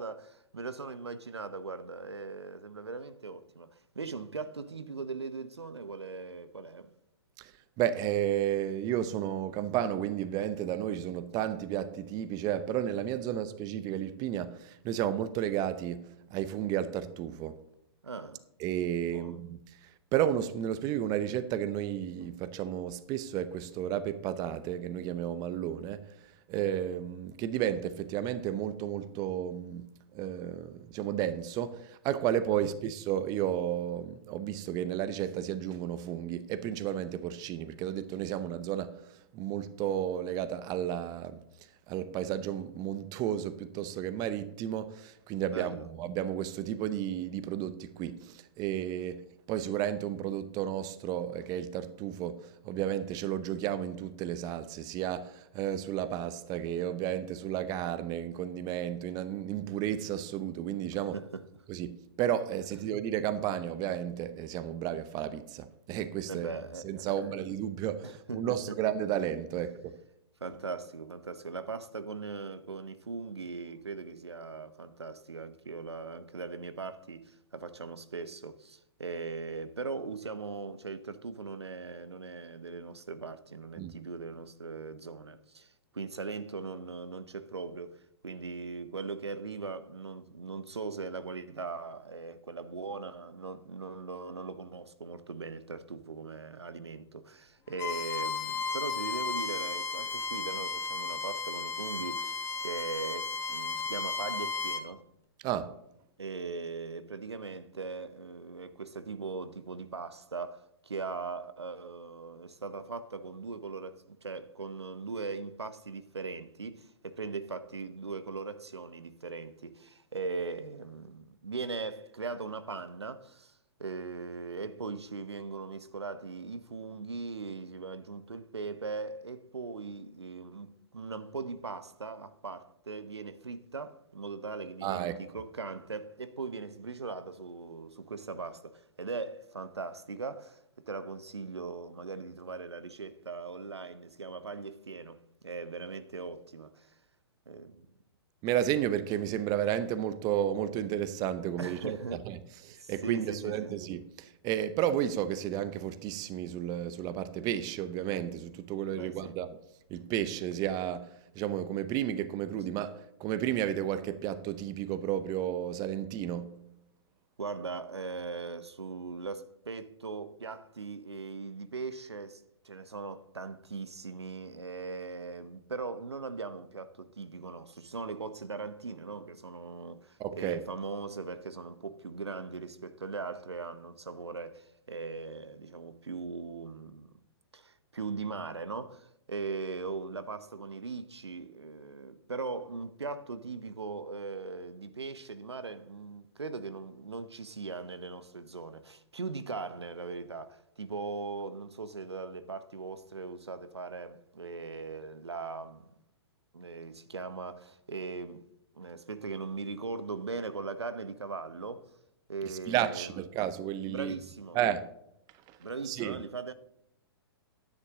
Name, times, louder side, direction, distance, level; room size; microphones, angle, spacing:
voice 1, 0.0-3.7 4.0-6.9 13.3-13.4 18.0-18.4 19.1-19.4 32.5-32.7 45.5-45.9 60.9-61.4 66.3-67.3 68.0-68.8 70.4-105.0 106.2-123.5 123.8-140.6 140.8-146.9 147.5-147.9 151.6-152.3 152.8-153.8 158.9-159.3 167.4-187.1 187.5-205.9 206.5-208.5 208.7-211.9 212.3-213.2 213.9-214.6 215.6-216.5, right 4 dB, 90° right, 0.8 m, -39 dB
voice 2, 7.8-17.6 18.6-19.6 20.1-26.1 26.5-39.0 39.3-41.4 41.9-61.2 61.7-66.5 66.8-70.0 83.8-83.9 105.4-105.8 134.8-135.2 148.4-152.0 152.3-152.4 152.6-159.6 159.9-161.1 161.3-166.6 180.2-180.6 212.7-214.1 214.5-214.9 215.5-215.6 215.9-216.2, right 11 dB, 30° right, 0.7 m, -32 dB
Bowed string instrument, 97.8-104.8, left 4 dB, 20° left, 1.2 m, -34 dB
11.0 x 9.8 x 3.7 m
hypercardioid pair, 120°, 14 cm